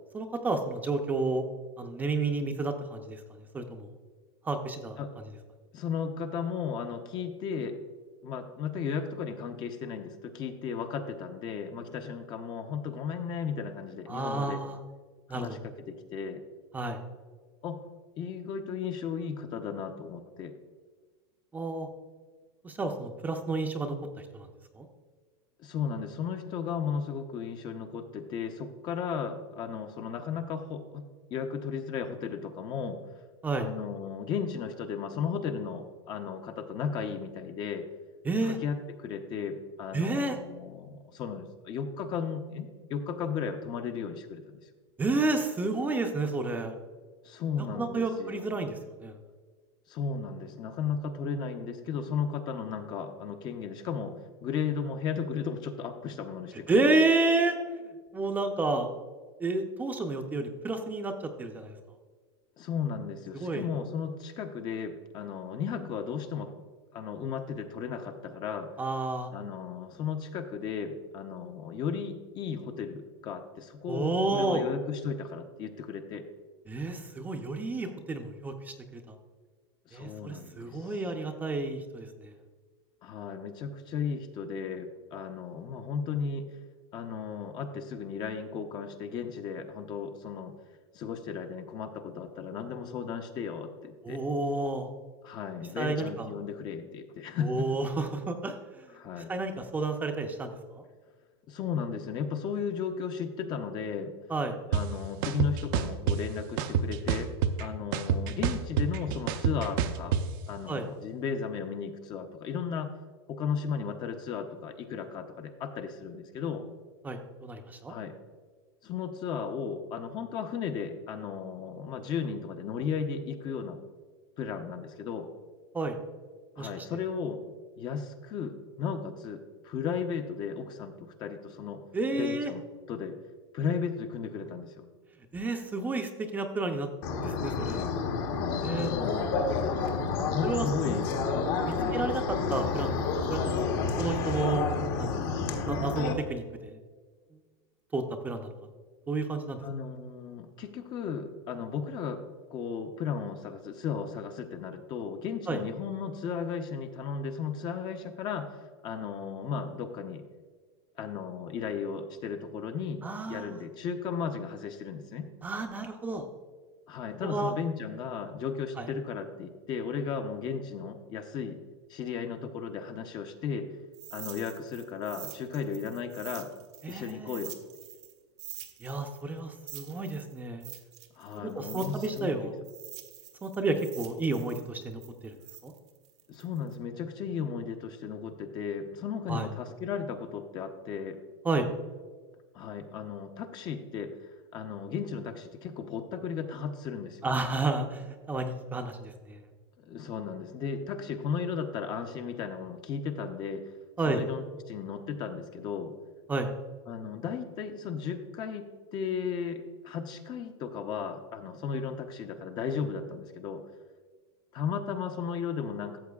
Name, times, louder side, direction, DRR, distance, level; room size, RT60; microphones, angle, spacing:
voice 1, 0.1-1.4 1.8-3.2 3.5-3.9 4.4-5.0 14.1-14.8 15.3-15.6 16.7-17.0 21.5-21.9 22.6-24.5 24.8-24.9 33.4-33.7 38.2-38.6 39.9-40.4 45.0-46.7 47.7-49.1 56.7-57.6 58.1-58.9 59.4-61.7 63.3-63.7 68.8-69.3 73.9-74.6 76.7-79.1 79.9-82.3 94.0-94.9 95.8-96.3 97.4-98.8 99.3-100.8 104.3-104.6 110.7-110.9 117.0-117.9 125.7-126.0 126.6-126.9 131.9-132.5 135.3-136.9 137.2-137.9 138.6-138.9 140.4-141.0 141.6-144.7 145.0-146.8 147.9-148.5 149.1-149.6 155.5-155.6 163.0-163.6 165.4-166.3 167.2-167.5 168.8-168.9 176.8-177.5 178.8-180.6 181.4-182.5 183.4-185.4 185.6-185.7 189.3-189.5 191.4-191.7 197.2-199.4 204.0-204.2 206.3-206.5, right 2 dB, 10° right, 5 dB, 0.6 m, -31 dB
voice 2, 5.7-7.8 8.2-14.6 15.3-16.4 17.6-17.8 18.2-20.5 25.6-33.0 33.6-37.9 38.4-44.7 47.2-48.7 49.9-57.1 62.6-66.5 66.9-68.7 69.3-76.2 79.9-81.3 83.0-86.4 86.9-90.5 90.9-94.2 95.2-97.8 99.0-99.3 101.5-104.1 104.7-107.3 107.6-110.2 110.5-112.9 113.3-116.6 117.9-118.1 118.8-123.8 124.4-125.3 126.6-127.4 127.8-131.8 132.1-133.2 133.5-134.8 138.5-141.1 141.8-142.2 149.6-152.2 152.5-160.2 161.0-163.0 163.3-165.3 166.9-171.6 171.9-173.7 174.1-176.5 176.9-177.5 181.2-182.5 186.3-191.2 192.5-194.1 194.5-197.3 199.8-203.7 204.1-205.9 206.9-213.6 214.5-216.0, left 6 dB, 30° left, 7 dB, 0.7 m, -35 dB
sound 1, 104.7-104.8 105.2-106.2 106.6-107.6 107.9-110.2, right 7 dB, 55° right, 0.6 m, -27 dB
sound 2, 137.0-146.1, left 4 dB, 55° left, 1.1 m, -30 dB
sound 3, 173.9-178.1 178.4-182.3 182.6-186.7, right 12 dB, 80° right, 1.1 m, -46 dB
13.5 x 7.2 x 2.3 m, 1.5 s
supercardioid pair, 150°, 14 cm